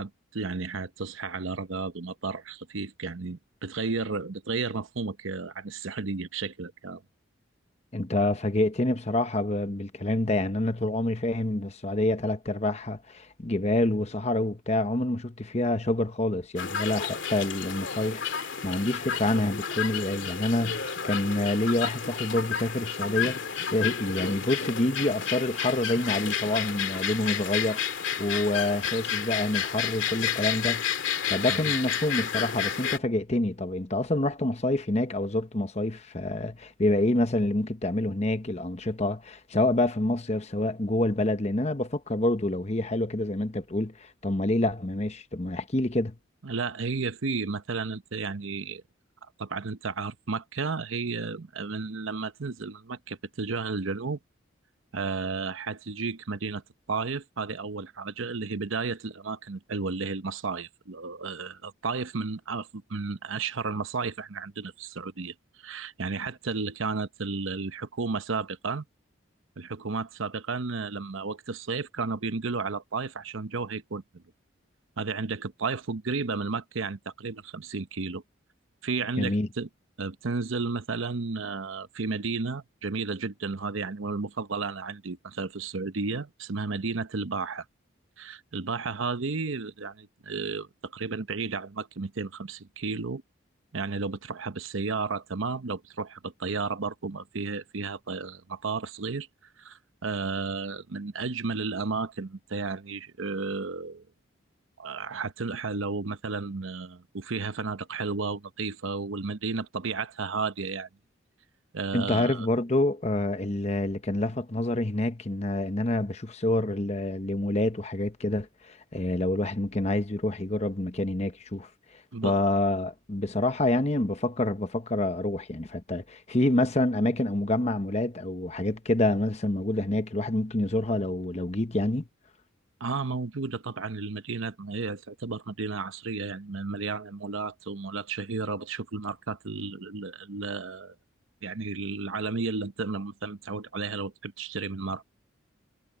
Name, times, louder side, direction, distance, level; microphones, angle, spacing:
voice 1, 0.0-7.0 31.5-31.6 46.4-48.8 49.4-54.2 54.9-56.6 56.9-68.8 69.6-74.2 75.0-78.2 78.8-79.7 80.0-87.6 88.2-93.2 93.7-99.3 99.6-104.0 104.8-110.9 111.7-112.5 122.1-122.4 132.8-140.9 141.4-145.0, right 4 dB, 80° right, 0.9 m, -33 dB
voice 2, 7.9-30.8 31.3-46.2 79.2-79.5 111.9-121.7 122.2-132.1, left 1 dB, 30° left, 1.0 m, -27 dB
sound 1, 16.6-33.0, left 8 dB, 70° left, 2.4 m, -31 dB
head